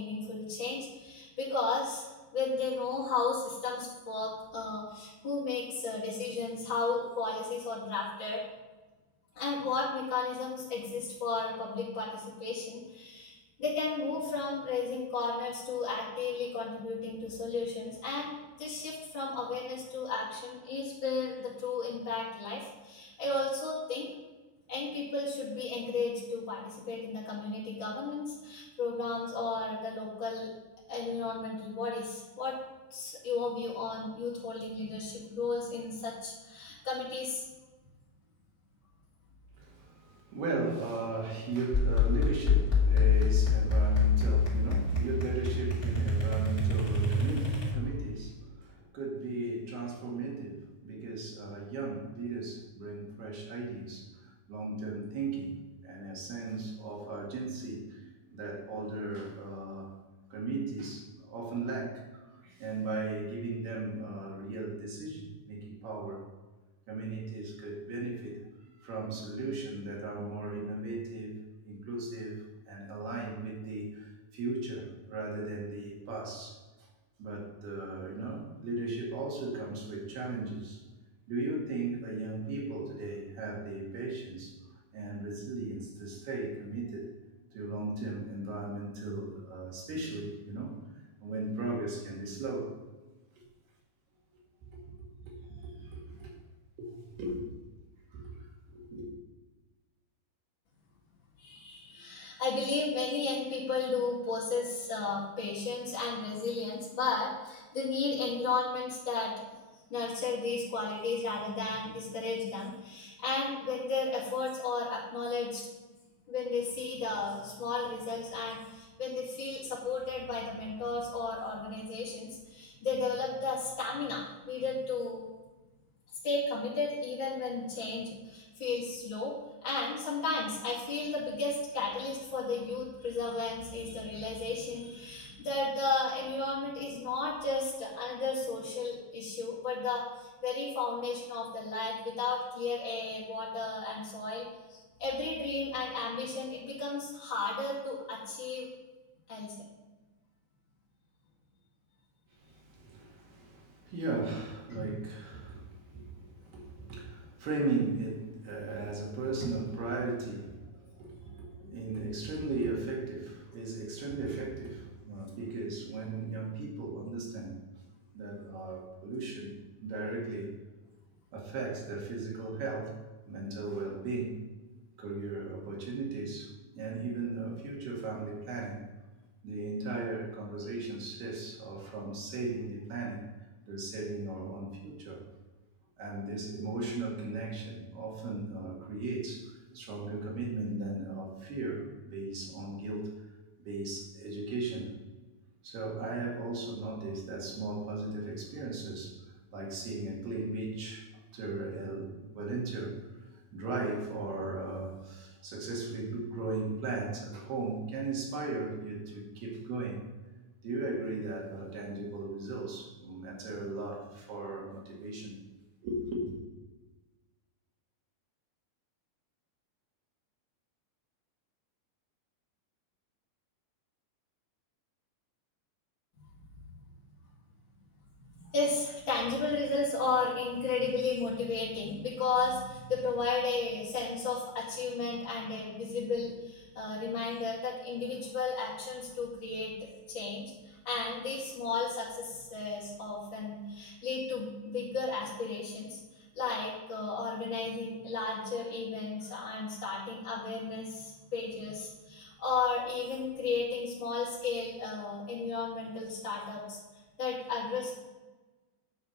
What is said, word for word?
meaningful change because when they know how systems work, uh, who makes uh, decisions, how policies are drafted, and what mechanisms exist for public participation, they can move from raising corners to actively contributing to solutions. And this shift from awareness to action is where the true impact lies. I also think young people should be encouraged to participate in the community governance programs or the local environmental bodies. What's your view on youth holding leadership roles in such committees? Well, uh, youth uh, leadership is environmental, you know, youth leadership in environmental commu- committees could be transformative because uh, young leaders bring fresh ideas, long-term thinking, and a sense of urgency that older uh, committees often lack. And by giving them uh, real decision-making power, communities could benefit from solutions that are more innovative, inclusive, and aligned with the future rather than the past. But the you know leadership also comes with challenges. Do you think uh, young people today have the patience and resilience to stay committed to long-term environmental, uh, especially you know when progress can be slow? I believe many young people do possess uh, patience and resilience, but they need environments that nurture these qualities rather than discourage them. And when their efforts are acknowledged, when they see the small results, and when they feel supported by the mentors or organizations, they develop the stamina needed to stay committed even when change feels slow. And sometimes I feel the biggest catalyst for the youth preservance is the realization that the environment is not just another social issue but the very foundation of the life. Without clear air, water, and soil, every dream and ambition it becomes harder to achieve elsewhere. Yeah, like framing it uh, as a personal priority in extremely effective is extremely effective uh, because when young people understand that uh, pollution directly affects their physical health, mental well-being, career opportunities, and even uh, future family planning, the entire conversation shifts uh, from saving the planet to saving our own future. And this emotional connection often uh, creates stronger commitment than uh, fear based on guilt based education. So I have also noticed that small positive experiences, like seeing a clean beach through a volunteer drive or uh, successfully gr- growing plants at home, can inspire you to keep going. Do you agree that uh, tangible results matter a lot for motivation? Yes, tangible results are incredibly motivating because they provide a sense of achievement and a visible uh, reminder that individual actions to create change. And these small successes often lead to bigger aspirations like uh, organizing larger events and starting awareness pages or even creating small scale uh, environmental startups that address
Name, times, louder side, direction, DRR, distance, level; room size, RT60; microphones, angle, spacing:
voice 1, 0.0-8.4 9.4-24.1 24.7-30.5 30.9-32.6 32.9-37.4 101.4-109.3 109.9-115.7 116.3-125.2 126.2-129.3 129.6-148.7 149.3-149.5 154.7-154.8 228.4-239.7 240.1-256.8 257.2-257.9, left 4 dB, 35° left, -7 dB, 2.5 m, -34 dB
voice 2, 39.5-60.0 60.3-66.3 66.9-68.4 68.8-71.4 71.7-76.9 77.2-80.8 81.3-84.6 84.9-87.1 87.5-90.7 91.2-92.7 93.4-93.5 94.6-96.3 96.8-97.5 98.1-99.1 152.4-167.6 168.1-170.5 171.3-173.0 173.3-174.4 175.0-178.8 179.4-183.2 183.7-185.2 186.0-193.1 193.6-194.9 195.6-199.2 199.5-203.0 203.5-210.0 210.6-215.4 215.8-216.4, right 3 dB, 80° right, -2 dB, 4.2 m, -37 dB
sound 1, 41.7-48.1, left 3 dB, 20° left, 2.6 m, -26 dB
9.6 x 6.5 x 6.5 m, 1.2 s
omnidirectional pair, 4.5 m